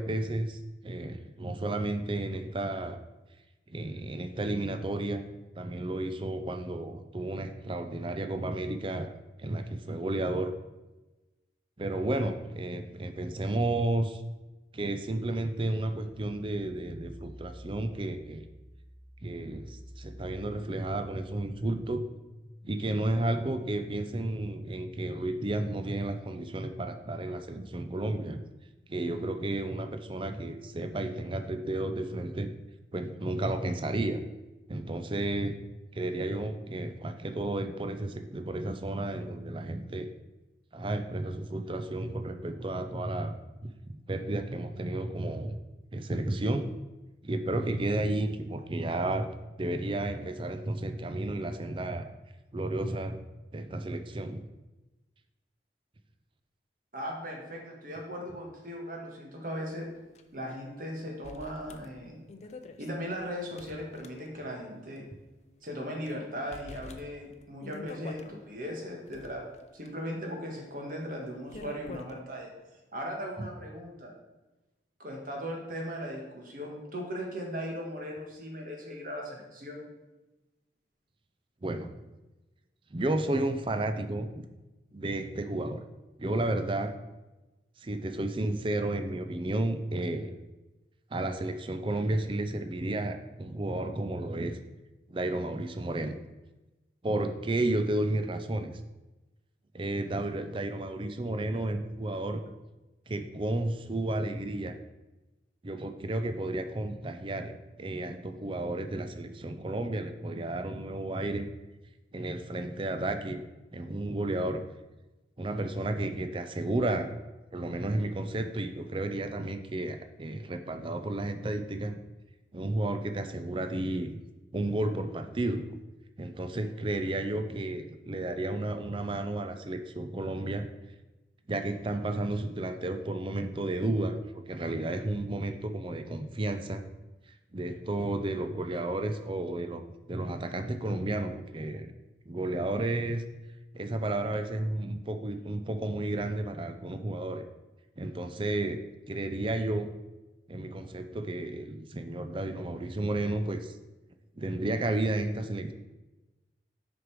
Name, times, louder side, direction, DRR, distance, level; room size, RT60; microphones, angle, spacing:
voice 1, 0.0-3.0 3.7-5.2 5.6-9.1 9.4-10.5 11.8-14.2 14.7-18.5 19.2-22.0 22.6-28.4 28.9-32.5 32.9-34.2 34.7-35.6 35.9-40.1 40.7-43.4 43.6-45.6 45.9-46.8 47.2-49.3 49.6-52.1 52.5-53.2 53.5-54.4 73.4-73.5 81.6-82.0 82.9-84.3 84.9-85.8 86.2-86.9 87.8-90.3 91.1-94.6 95.1-96.2 97.0-98.8 99.7-102.4 103.1-104.8 105.6-107.5 107.8-111.5 112.1-113.4 113.7-114.7 115.4-117.1 117.5-122.0 122.5-124.2 124.5-125.7 126.2-130.7 131.5-136.9 137.5-139.8 140.1-141.9 142.3-143.2 143.7-147.4 148.0-148.8 149.1-149.9 150.5-153.8 154.4-155.7, right 2 dB, 30° right, 8 dB, 0.5 m, -32 dB
sound 1, 16.0-27.5, equal, 5° left, 2.5 m, -52 dB
voice 2, 56.9-59.9 60.3-62.2 62.8-65.1 65.6-69.5 69.7-72.5 72.9-74.1 75.0-79.8, equal, 50° right, 0 dB, 1.5 m, -38 dB
sound 2, 60.1-60.2 60.5-60.6 61.2-64.6 65.0-65.1 65.7-66.1 66.5-68.3 68.9-72.2, left 3 dB, 35° left, 0.4 m, -48 dB
6.3 x 5.3 x 4.8 m, 1.1 s
head